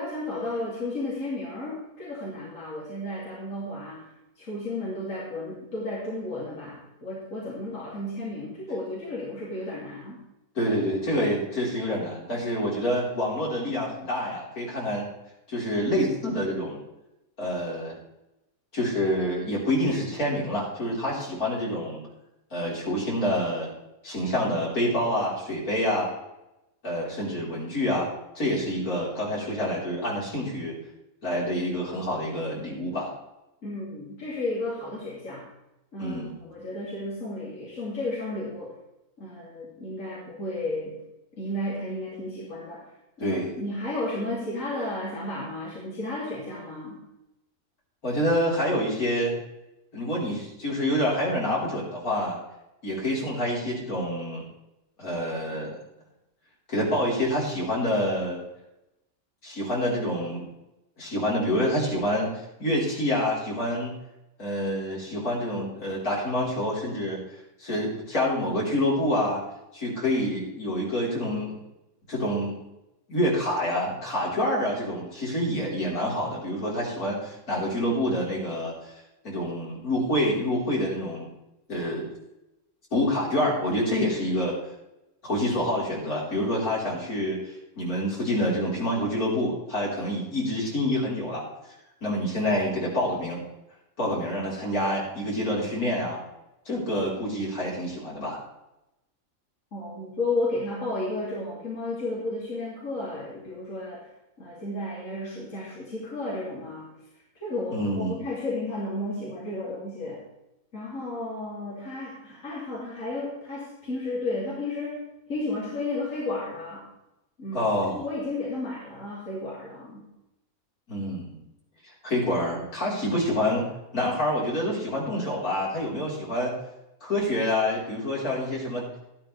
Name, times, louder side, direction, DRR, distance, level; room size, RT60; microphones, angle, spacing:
voice 1, 0.0-4.1 4.4-10.2 33.6-35.5 35.9-38.7 39.2-41.0 41.4-42.9 43.2-47.0 99.7-104.1 104.4-106.9 107.4-110.2 110.7-115.0 115.3-116.9 117.4-120.1, left 2 dB, 60° left, -6 dB, 3.3 m, -33 dB
voice 2, 10.6-15.0 15.5-16.8 17.4-17.9 18.7-22.0 22.5-23.7 24.0-26.1 26.8-28.1 28.3-30.7 31.2-33.1 36.0-36.4 43.2-43.5 48.0-49.3 49.9-52.4 52.8-54.4 55.0-55.7 56.7-58.4 59.4-60.5 61.0-62.3 62.6-63.9 64.4-67.2 67.6-69.4 69.7-71.5 72.1-72.5 73.1-78.7 79.2-81.3 81.7-82.1 82.9-84.5 85.2-91.4 92.0-93.4 94.0-96.2 96.7-98.4 107.7-108.1 117.5-118.0 120.9-121.4 122.0-123.7 123.9-126.5 127.0-128.9, left 1 dB, 75° left, -4 dB, 4.9 m, -27 dB
13.5 x 12.0 x 3.4 m, 0.90 s
omnidirectional pair, 1.5 m